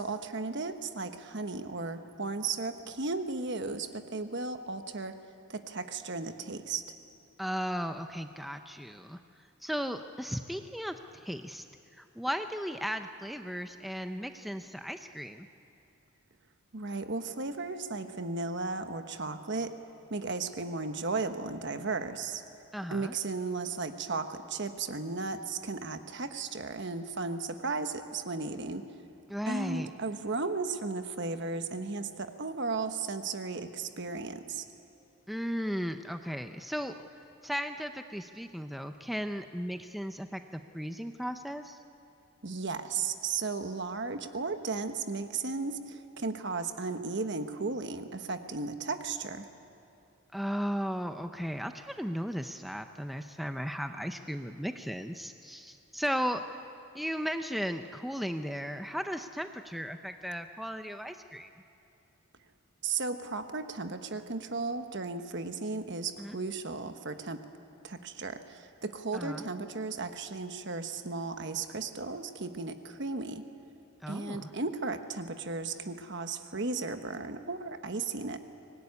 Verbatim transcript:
Alternatives like honey or corn syrup can be used, but they will alter the texture and the taste. Oh, okay, got you. So, speaking of taste, why do we add flavors and mix-ins to ice cream? Right, well, flavors like vanilla or chocolate make ice cream more enjoyable and diverse. And Uh-huh. mix-ins like chocolate chips or nuts can add texture and fun surprises when eating. And Right. aromas from the flavors enhance the overall sensory experience. Mm, okay. So, scientifically speaking, though, can mix-ins affect the freezing process? Yes, so large or dense mix-ins can cause uneven cooling, affecting the texture. Oh, okay. I'll try to notice that the next time I have ice cream with mix-ins. So, you mentioned cooling there. How does temperature affect the quality of ice cream? So proper temperature control during freezing is Hmm. crucial for temp texture. The colder Uh-huh. temperatures actually ensure small ice crystals, keeping it creamy. And Oh. incorrect temperatures can cause freezer burn or icing it.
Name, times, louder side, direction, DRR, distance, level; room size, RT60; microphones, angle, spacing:
voice 1, 0.0-5.1 5.5-6.9 16.7-19.7 20.1-22.4 22.9-28.8 29.5-34.7 42.4-49.5 62.8-67.4 67.8-73.4 74.1-78.4, right 3 dB, 55° right, 8 dB, 1.2 m, -35 dB
voice 2, 7.4-9.2 9.6-11.7 11.9-15.5 22.7-23.1 29.3-29.9 35.3-36.9 37.4-41.8 50.3-56.4 56.9-61.5 66.2-66.4 69.1-69.5 74.0-74.5, equal, ahead, 7 dB, 0.6 m, -36 dB
24.0 x 19.5 x 9.8 m, 2.6 s
head